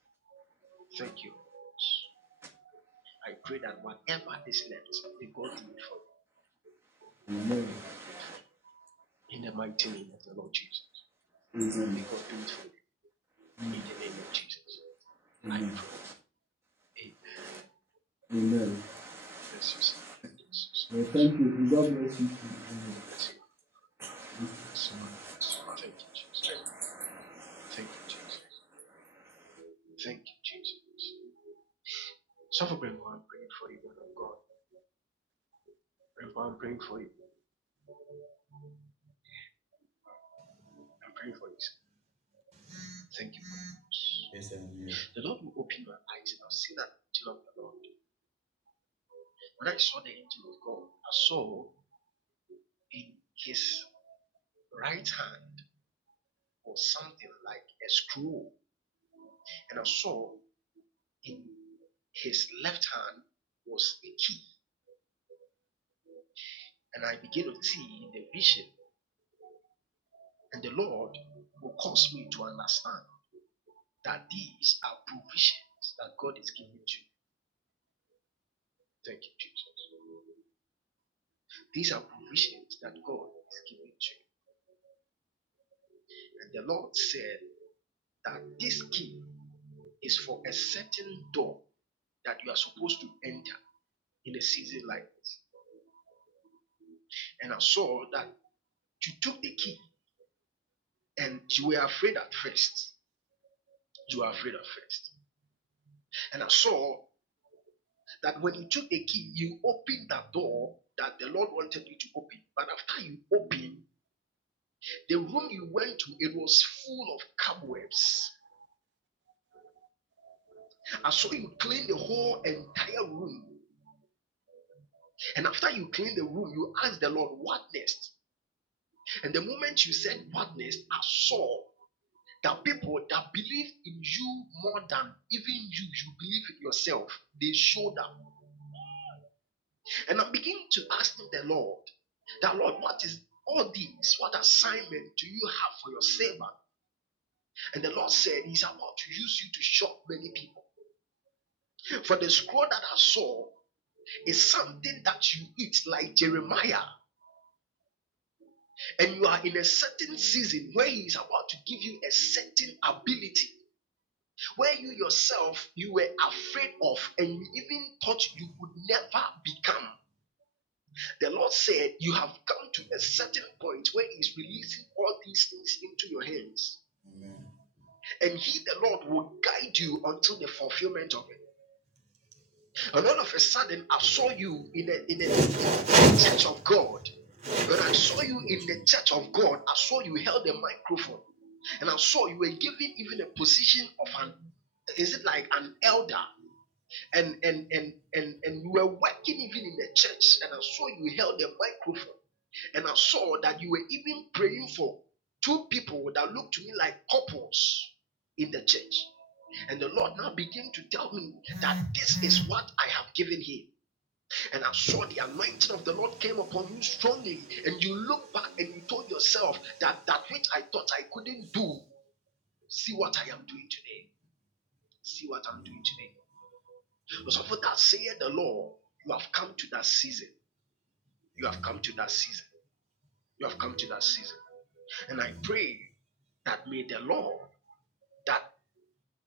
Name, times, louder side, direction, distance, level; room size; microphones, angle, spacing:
voice 1, 0.9-2.1 3.2-6.0 7.0-7.1 8.2-8.3 9.3-10.8 12.1-12.6 13.7-14.9 15.5-15.9 17.0-17.6 19.5-19.9 20.5-20.9 23.2-23.3 24.7-25.1 26.1-26.4 27.7-28.4 29.6-30.2 30.4-30.7 31.0-31.3 31.9-32.1 32.5-34.4 36.2-37.1 37.9-38.3 38.5-38.7 39.3-39.5 40.1-40.5 41.0-41.7 43.1-43.3 43.9-44.3 44.9-46.9 47.1-47.7 49.1-51.7 52.9-53.0 53.4-54.2 54.7-55.4 56.7-58.5 59.2-60.4 61.2-61.8 62.1-63.1 63.7-64.4 66.1-68.7 69.4-69.5 70.2-73.0 74.0-77.0 79.0-79.5 79.8-80.2 81.5-84.1 86.1-87.5 88.2-89.4 89.8-91.5 92.2-93.6 94.3-95.4 96.9-98.3 99.0-99.8 101.2-102.9 104.1-105.0 106.1-107.0 108.1-110.7 111.0-111.9 112.6-113.8 114.8-118.3 120.2-123.6 125.2-128.1 129.1-131.6 132.4-138.2 138.6-139.2 139.9-141.8 142.3-143.2 143.5-146.5 147.6-150.5 151.8-153.5 154.1-157.0 158.8-163.5 164.4-169.9 171.0-176.8 178.0-181.4 182.7-185.3 186.2-187.0 187.5-194.3 194.9-196.3 196.9-202.1 202.5-204.9 205.4-207.9 208.4-213.6 214.3-222.0 222.7-224.0 225.0-226.1 226.4-226.8 227.1-228.8 229.0-230.3 231.4-232.4 233.4-235.9 236.5-237.5 238.3-238.5, right 8 dB, 80° right, 0.6 m, -31 dB
voice 2, 7.3-8.4 9.8-9.9 11.5-12.6 13.6-14.4 15.4-16.2 17.3-17.6 18.3-20.1 20.9-23.3 24.0-28.4 28.9-29.6, equal, 15° right, 1.7 m, -34 dB
voice 3, 42.7-43.0 43.4-43.7 44.3-45.0 177.0-177.5 185.2-186.4 187.4-188.8 211.5-212.4 214.9-215.0 225.5-225.7 227.1-227.3 231.4-231.7 235.1-235.5, right 2 dB, 40° right, 3.2 m, -28 dB
11.0 x 6.4 x 3.6 m
head